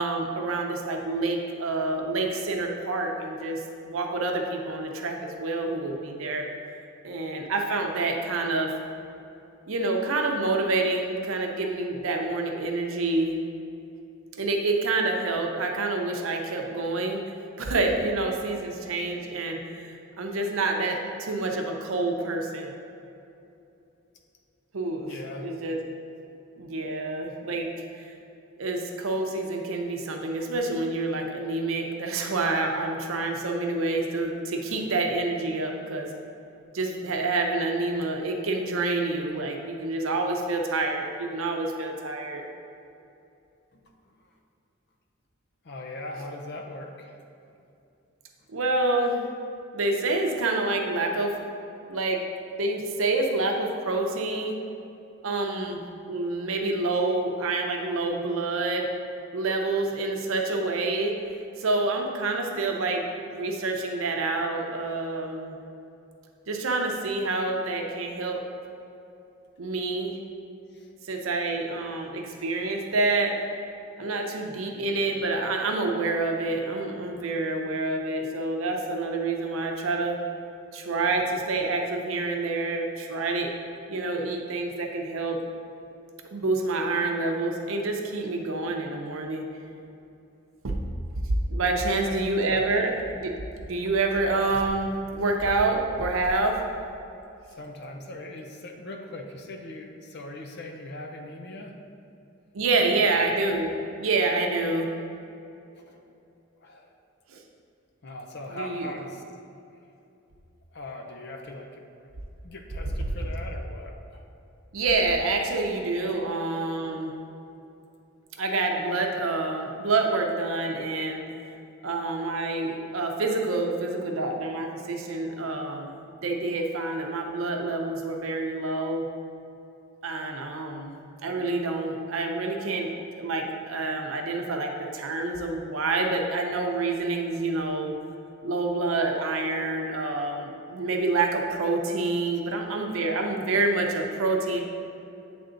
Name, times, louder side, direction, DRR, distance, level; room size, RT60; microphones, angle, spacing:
voice 1, 0.0-6.5 7.0-8.7 9.7-13.4 14.3-17.2 17.6-22.7 24.7-25.1 25.4-25.8 26.6-28.1 28.6-36.1 36.7-42.4 48.5-49.2 49.7-51.3 51.9-52.2 52.6-54.6 55.2-58.9 59.3-61.1 61.6-65.6 66.5-68.4 69.6-70.1 71.0-73.4 74.0-80.2 80.7-83.5 83.9-85.4 86.3-89.4 90.6-90.8 91.5-93.3 93.6-96.6 102.5-104.9 107.3-107.4 108.5-108.9 114.7-117.1 118.4-121.3 121.8-125.9 126.2-129.1 130.0-130.9 131.2-137.9 138.4-144.6, right 2 dB, 80° right, 2 dB, 0.7 m, -27 dB
voice 2, 25.1-25.5 43.7-44.3 45.6-47.2 47.5-47.6 70.7-70.9 91.7-92.2 92.5-92.7 97.5-101.8 102.8-103.1 105.9-106.0 106.6-106.9 108.0-109.2 110.7-111.8 112.4-114.3 116.0-116.2 117.4-117.5, left 1 dB, 55° left, 3 dB, 0.6 m, -40 dB
8.0 x 3.5 x 3.8 m, 2.7 s
head